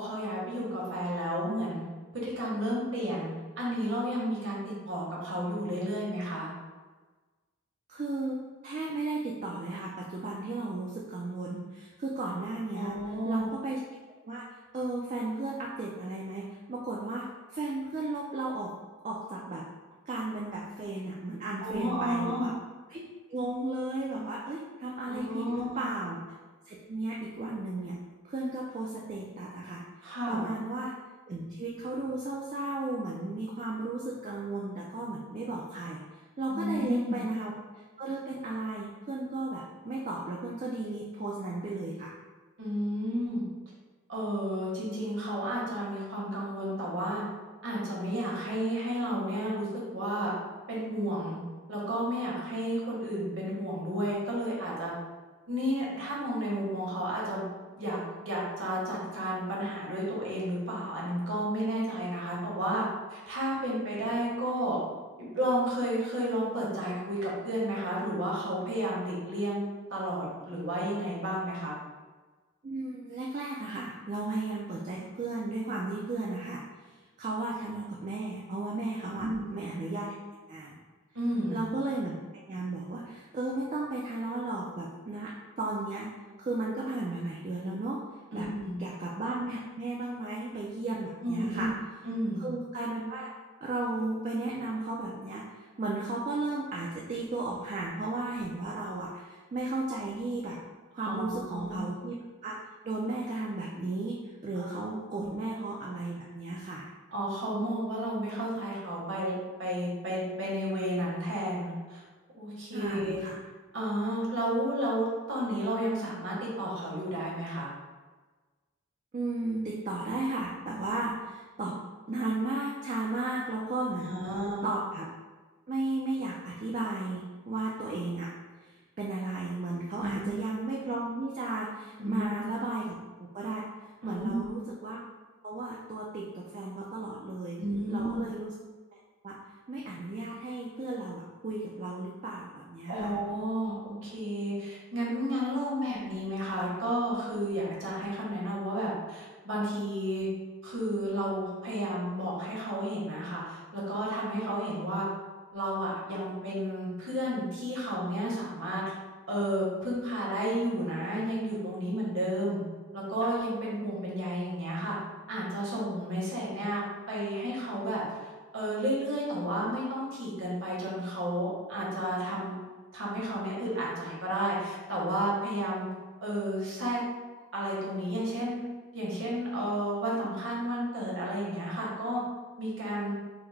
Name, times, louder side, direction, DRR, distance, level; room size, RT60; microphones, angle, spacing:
voice 1, 0.0-1.8 2.1-3.3 3.6-6.5 12.7-13.4 21.6-22.5 25.0-25.9 30.0-30.4 36.5-37.2 42.6-43.4 44.1-47.2 47.6-50.3 50.7-51.4 51.7-54.9 55.5-57.4 57.7-62.8 63.1-64.8 65.2-71.7 79.2-79.4 81.1-81.6 88.3-88.8 91.2-91.7 92.0-92.4 101.0-101.8 104.6-105.3 107.1-109.3 109.6-112.0 112.4-113.2 113.7-117.7 124.0-124.6 130.0-130.4 132.0-132.2 134.0-134.5 137.6-138.2 142.9-150.3 150.6-155.0 155.5-158.9 159.3-162.6 162.9-165.0 165.3-172.5 172.9-175.9 176.2-177.0 177.5-178.6 178.9-182.2 182.6-183.1, equal, 70° right, -5 dB, 1.0 m, -32 dB
voice 2, 7.9-12.9 13.3-13.8 14.2-14.4 14.7-17.2 17.5-18.7 19.0-19.6 20.1-22.5 22.9-23.0 23.3-26.2 26.7-27.9 28.2-30.9 31.3-36.0 36.4-37.6 38.0-42.1 72.6-76.6 77.2-79.3 79.5-80.2 80.5-80.8 81.5-82.2 82.5-85.3 85.6-86.1 86.4-88.0 88.3-88.5 88.8-91.7 92.4-93.3 93.6-95.4 95.8-100.6 100.9-102.2 102.4-102.6 102.8-106.9 112.7-113.4 119.1-121.8 122.1-124.3 124.6-125.1 125.7-128.3 129.0-133.6 134.0-135.0 135.4-137.6 137.9-138.5 139.2-139.4 139.7-143.1 163.2-163.3, right 2 dB, 35° right, -3 dB, 0.3 m, -34 dB
3.5 x 2.1 x 3.2 m, 1.3 s
head